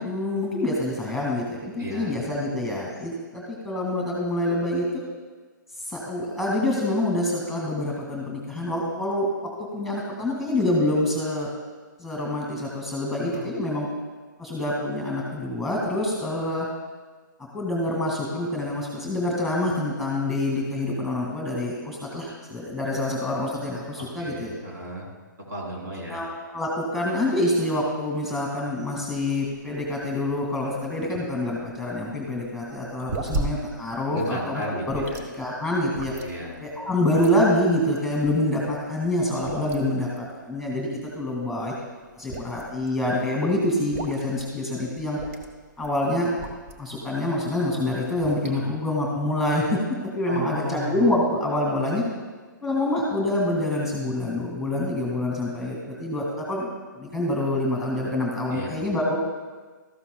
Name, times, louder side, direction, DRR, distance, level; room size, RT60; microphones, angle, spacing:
voice 1, 0.0-4.9 5.8-11.5 12.0-13.9 14.4-16.7 17.5-24.5 26.1-26.3 26.5-34.6 34.9-36.1 36.6-40.9 41.1-41.7 42.2-45.2 45.8-46.3 46.8-49.8 50.1-52.1 52.6-56.7 56.9-59.2, left 1 dB, ahead, -2 dB, 2.3 m, -26 dB
voice 2, 1.8-2.2 13.3-13.4 24.0-25.1 25.4-26.2 34.1-35.2 36.2-36.6 48.5-48.7 50.3-51.1 58.5-58.8, right 1 dB, 65° right, -2 dB, 4.0 m, -34 dB
sound 1, 28.9-47.0 47.4-48.6, right 2 dB, 45° right, 1.5 m, -37 dB
14.0 x 13.5 x 2.4 m, 1.4 s
hypercardioid pair, 135°, 11 cm